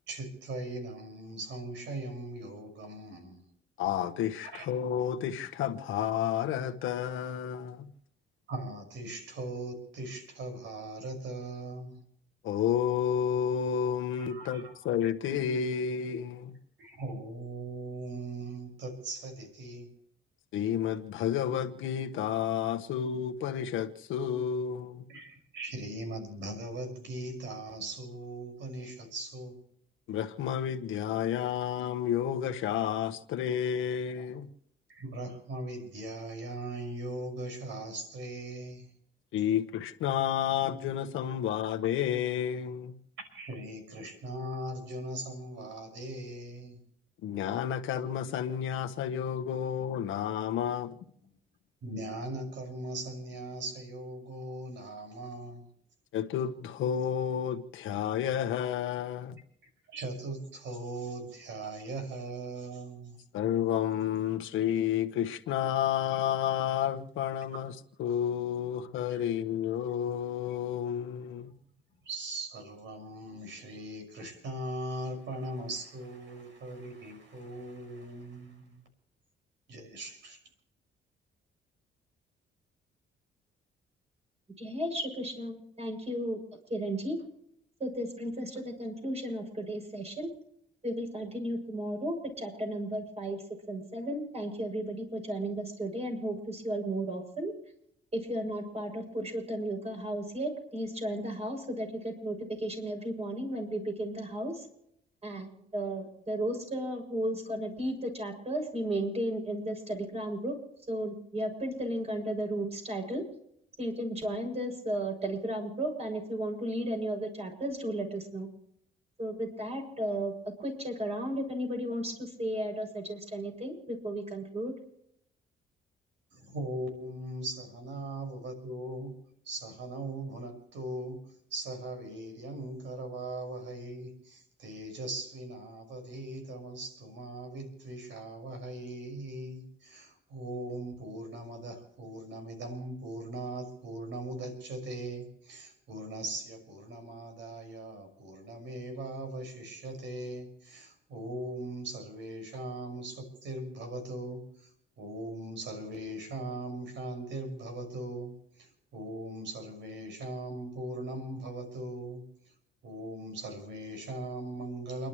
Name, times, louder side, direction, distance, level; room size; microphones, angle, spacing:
voice 1, 0.1-3.5 4.5-4.7 8.5-12.0 14.2-14.8 16.8-19.9 25.1-29.6 34.9-38.9 43.2-46.8 49.5-49.6 51.8-55.7 59.9-63.2 69.1-69.3 72.0-78.8 79.7-80.4 126.3-129.2 129.4-154.7 155.0-162.3 162.8-165.1, right 1 dB, 70° right, 6.0 m, -40 dB
voice 2, 3.8-7.9 12.4-16.5 20.5-25.0 30.1-34.5 39.3-43.0 47.2-51.0 56.1-59.4 63.3-71.5, left 9 dB, 90° left, 1.4 m, -31 dB
voice 3, 84.6-86.4 86.7-87.2 87.8-90.3 90.8-93.4 93.7-97.5 98.1-104.7 105.2-110.6 110.9-113.2 113.8-118.5 119.2-120.3 120.6-124.7, right 1 dB, 30° right, 7.1 m, -34 dB
29.5 x 12.0 x 3.2 m
cardioid pair, 90°, 20 cm